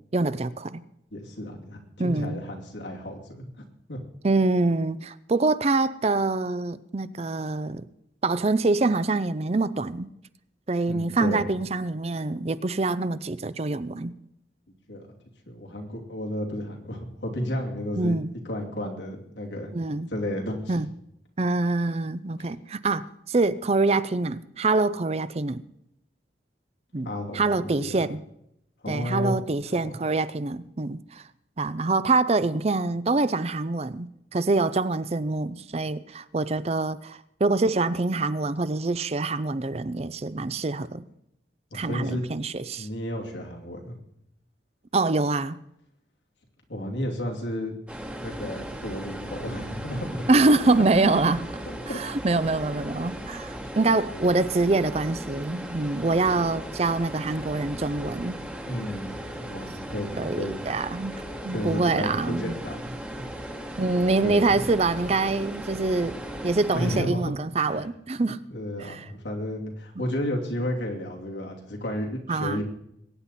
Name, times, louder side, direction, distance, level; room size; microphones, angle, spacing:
voice 1, 0.1-0.8 2.0-2.4 4.2-7.8 8.2-10.1 10.7-14.1 18.0-18.3 19.7-20.1 20.7-20.9 21.4-25.6 26.9-28.2 28.9-31.2 31.6-41.0 41.7-42.9 44.9-45.6 50.3-51.5 51.9-58.4 60.1-61.2 61.4-62.6 63.8-68.4 68.8-69.1 70.0-70.1 72.3-72.6, right 3 dB, 35° right, 0.5 m, -25 dB
voice 2, 1.1-3.5 3.9-4.0 10.9-11.5 14.9-15.1 15.5-18.1 18.4-19.7 20.1-20.7 27.0-27.9 28.8-29.4 29.8-30.0 41.7-42.5 42.8-44.0 46.7-47.7 48.2-50.2 51.0-51.1 51.9-52.0 53.6-53.7 54.1-54.2 56.1-56.2 58.6-60.8 61.5-63.0 63.4-63.6 64.2-64.6 66.7-67.3 67.6-67.9 68.5-72.6, left 1 dB, 90° left, 2.7 m, -32 dB
sound 1, 47.9-67.0, right 1 dB, 5° right, 1.2 m, -37 dB
22.0 x 9.7 x 4.2 m
head